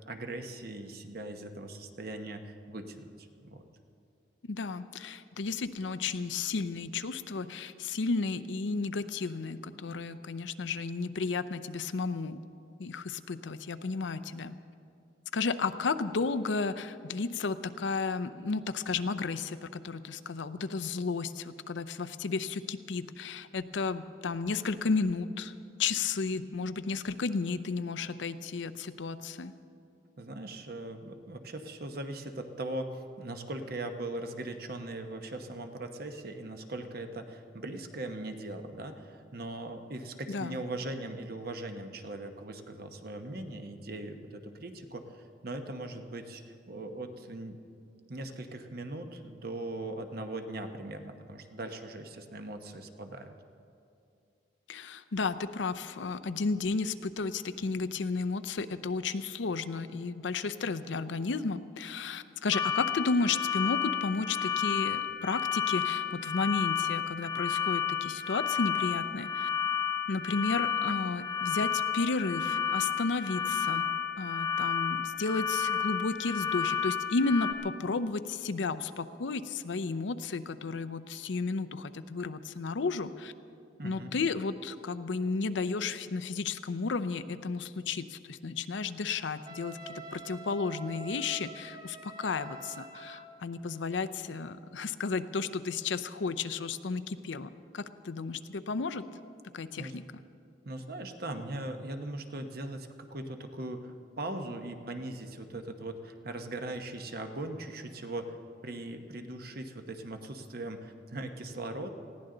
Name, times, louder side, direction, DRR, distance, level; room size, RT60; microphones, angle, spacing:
voice 1, 0.1-3.6 30.2-47.6 48.1-53.3 83.8-84.1 99.8-100.0 100.6-111.9, right 2 dB, 55° right, 6 dB, 1.0 m, -40 dB
voice 2, 4.4-12.4 12.8-14.6 15.3-25.5 25.8-29.5 40.3-40.6 54.7-69.5 70.1-73.9 74.2-83.3 83.8-99.0 99.5-100.0, left 4 dB, 80° left, 13 dB, 0.6 m, -33 dB
sound 1, 62.5-77.5, left 8 dB, 20° left, 1.0 m, -31 dB
Wind instrument woodwind instrument, 89.5-93.4, right 3 dB, 20° right, 1.0 m, -46 dB
20.0 x 15.5 x 3.9 m, 2.5 s
head